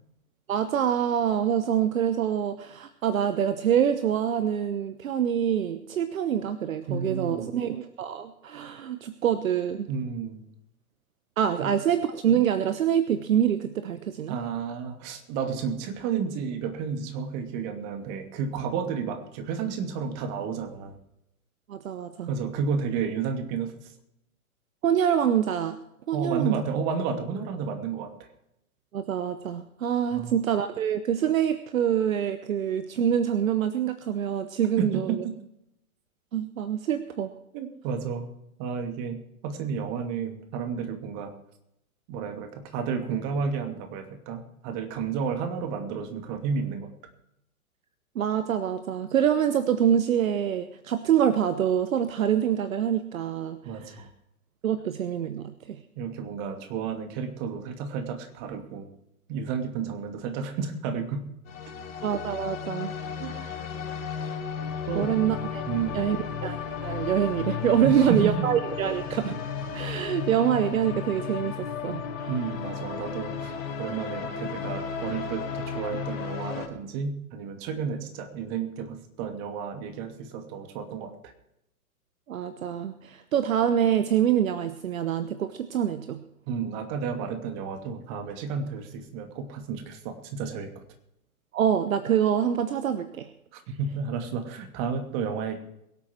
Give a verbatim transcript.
맞아. 그래서 그래서 아, 나 내가 제일 좋아하는 편이 칠 편인가? 그래. 거기서 음, 스네이프가 죽거든. 음, 아, 아 그, 스네이프가 죽는 게 아니라 스네이프의 비밀이 그때 밝혀지나? 아, 나도 지금 칠 편인지 몇 편인지 정확하게 기억이 안 나는데, 그 과거들이 막 이렇게 회상신처럼 다 나오잖아. 맞아, 맞아. 그래서 그거 되게 인상 깊긴 했었어. 혼혈 왕자. 어, 혼혈 맞는 것 왕자. 같아. 어, 맞는 것 같아. 호노랑도 맞는 것 같아. 맞아, 맞아. 아, 어, 진짜 나는 그 스네이프의 그 죽는 장면만 생각하면 지금도 아, 아, 슬퍼. 맞아. 아, 이게 확실히 영화는 사람들을 뭔가, 뭐라 해야 될까, 다들 공감하게 한다고 해야 될까? 다들 감정을 하나로 만들어주는 그런 힘이 있는 것 같아. 맞아, 맞아. 그러면서 또 동시에 같은 걸 봐도 서로 다른 생각을 하니까 맞아. 그것도 재밌는 것 같아. 이렇게 뭔가 좋아하는 캐릭터도 살짝살짝씩 다르고, 인상 깊은 장면도 살짝살짝 다르고. 맞아, 맞아. 어, 오랜만에 여행 음, 얘기하니까 여행이래. 오랜만에 영화 얘기하니까 영화 얘기하니까 되게 재밌었어. 음, 맞아. 나도 오랜만에 이렇게 내가 어릴 때부터 좋아했던 영화라든지, 아니면 최근에 진짜 인생 깊게 봤었던 영화 얘기할 수 있어서 너무 좋았던 것 같아. 맞아. 또 다음에 재밌는 영화 있으면 나한테 꼭 추천해줘. 음, 아까 내가 말했던 영화도 다음에 시간 될 수 있으면 꼭 봤으면 좋겠어. 진짜 재밌거든. 어, 나 그거 한번 찾아볼게. 알았어. 다음에 또 영화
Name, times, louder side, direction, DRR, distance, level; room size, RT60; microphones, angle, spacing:
voice 1, 0.5-9.9 11.4-14.4 21.7-22.3 24.8-25.8 26.1-26.6 28.9-35.2 36.3-37.3 48.1-54.1 54.6-55.8 62.0-62.9 63.3-63.6 64.9-65.6 65.9-66.2 66.4-69.4 69.7-72.3 82.3-86.2 91.5-93.3, right 9 dB, 65° right, 11 dB, 1.1 m, -26 dB
voice 2, 6.9-7.5 9.9-10.4 11.6-11.7 14.3-20.9 22.3-23.8 26.1-28.1 30.1-30.4 34.8-35.2 37.5-38.3 38.6-41.3 42.1-46.9 53.6-54.1 56.0-58.9 59.3-61.3 63.2-63.3 64.9-65.1 65.7-66.1 67.8-68.5 70.0-70.1 72.3-81.3 86.5-90.7 93.5-95.6, right 6 dB, 35° right, 7 dB, 2.6 m, -31 dB
sound 1, 61.5-76.7, left 6 dB, 60° left, 4.2 m, -34 dB
23.0 x 8.6 x 4.6 m, 0.82 s
figure-of-eight pair, 115°, 43 cm